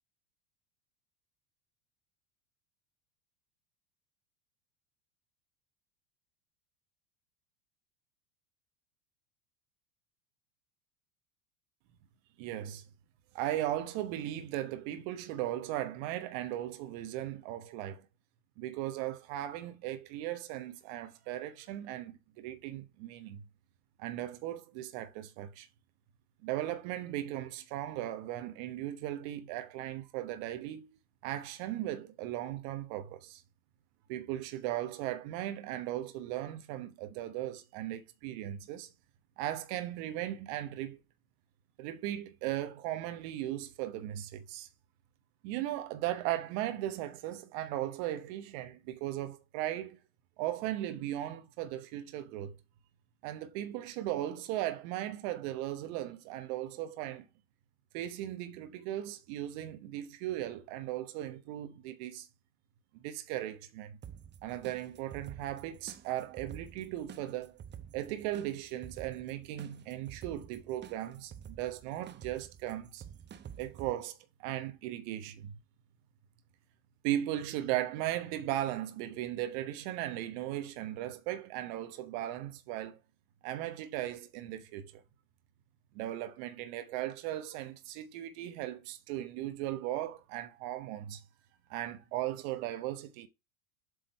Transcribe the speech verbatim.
Yes, I also believe that the people should also admire and also vision of life because of having a clear sense of direction and greeting meaning and affords the satisfaction. Development becomes stronger when individuality aligned for the daily action with a long-term purpose. People should also admire and also learn from the others and experiences as can prevent and re- repeat uh, commonly used for the mistakes. You know that admire the success and also efficient because of pride often lay beyond for the future growth. And the people should also admire for the resilience and also find facing the criticals using the fuel and also improve the dis- discouragement. Another important habits are ability to further ethical decisions and making ensure the programs does not just comes a cost and irrigation. People should admire the balance between the tradition and innovation, respect and also balance while emergitize in the future. Development in a culture sensitivity helps to individual work and hormones and also diversity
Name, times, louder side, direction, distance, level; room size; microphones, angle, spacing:
voice 1, 12.4-12.8 13.3-18.1 18.6-23.4 24.0-25.7 26.4-30.9 31.2-33.4 34.1-38.9 39.4-41.0 41.8-44.7 45.4-50.0 50.4-52.6 53.2-57.3 57.9-62.3 62.9-64.0 64.4-67.6 67.9-73.0 73.6-75.6 77.0-83.0 83.4-85.0 85.9-91.2 91.7-93.3, right 13 dB, 55° right, 1.1 m, -37 dB
sound 1, 64.0-73.9, right 8 dB, 25° right, 1.0 m, -50 dB
8.1 x 3.8 x 4.5 m
hypercardioid pair, 85°, 40 cm